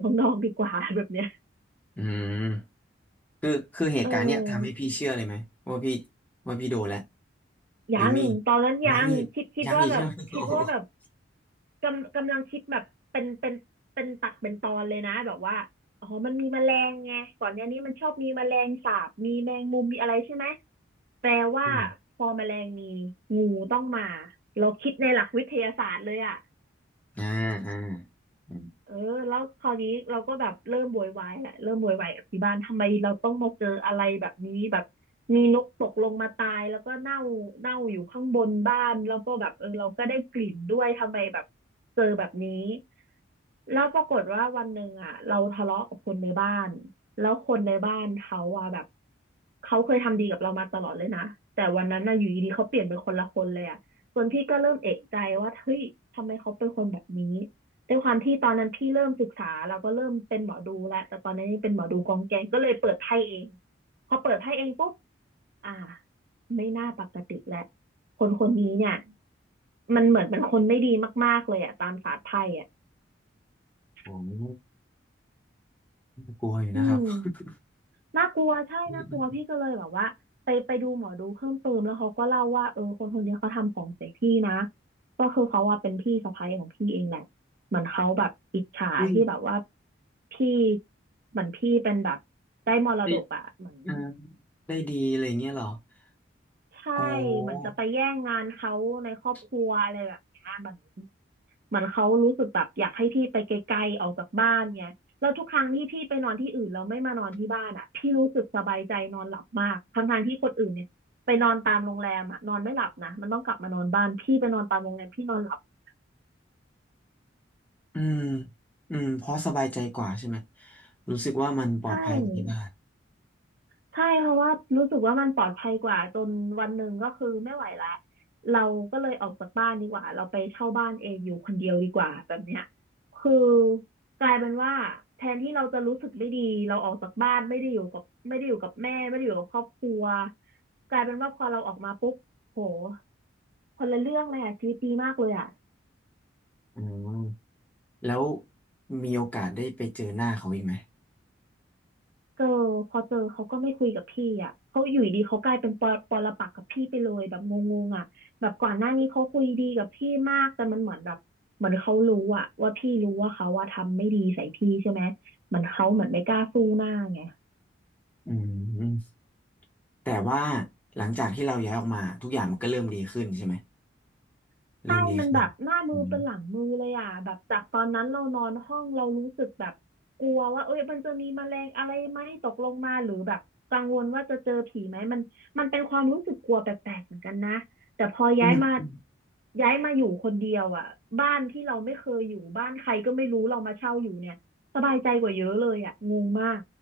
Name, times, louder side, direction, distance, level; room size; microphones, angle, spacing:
voice 1, 0.0-1.3 4.0-4.7 7.9-9.3 9.6-10.1 10.3-10.8 11.8-12.8 13.1-13.6 14.0-15.7 16.0-20.6 21.2-24.3 24.6-26.4 28.9-34.8 35.3-41.4 42.0-42.8 43.7-46.8 47.2-48.8 49.6-51.3 51.6-53.8 54.2-57.5 57.9-63.5 64.1-64.9 65.6-66.0 66.5-67.7 68.2-69.0 69.9-72.6 76.7-77.3 78.1-80.1 80.5-84.7 85.2-87.2 87.7-89.6 90.3-90.8 91.3-92.2 92.7-94.0 96.7-100.2 100.4-101.0 101.7-104.9 105.2-110.8 111.3-115.6 121.9-122.5 123.9-128.0 128.4-132.7 133.1-133.8 134.2-140.3 140.9-142.2 142.6-143.0 143.8-145.5 152.4-158.1 158.4-161.2 161.6-165.1 165.5-167.3 174.9-179.7 180.2-183.4 183.7-185.2 185.5-187.6 188.0-188.8 189.5-194.3 194.7-196.6, right 3 dB, 50° right, 0.5 m, -27 dB
voice 2, 2.0-2.6 3.4-6.0 6.5-7.0 8.0-8.4 8.8-9.2 9.6-10.7 21.7-21.9 27.2-28.0 28.5-28.7 74.1-74.6 76.2-77.2 78.9-79.2 89.0-89.2 93.1-93.2 93.8-94.3 94.7-95.8 97.0-97.7 117.9-118.5 118.9-122.7 146.8-147.3 148.0-148.4 148.9-150.8 168.3-169.0 170.1-170.7 171.0-173.6 174.8-175.5 175.9-176.2 188.4-189.0, equal, 10° left, 0.6 m, -30 dB
3.1 x 2.0 x 2.3 m
head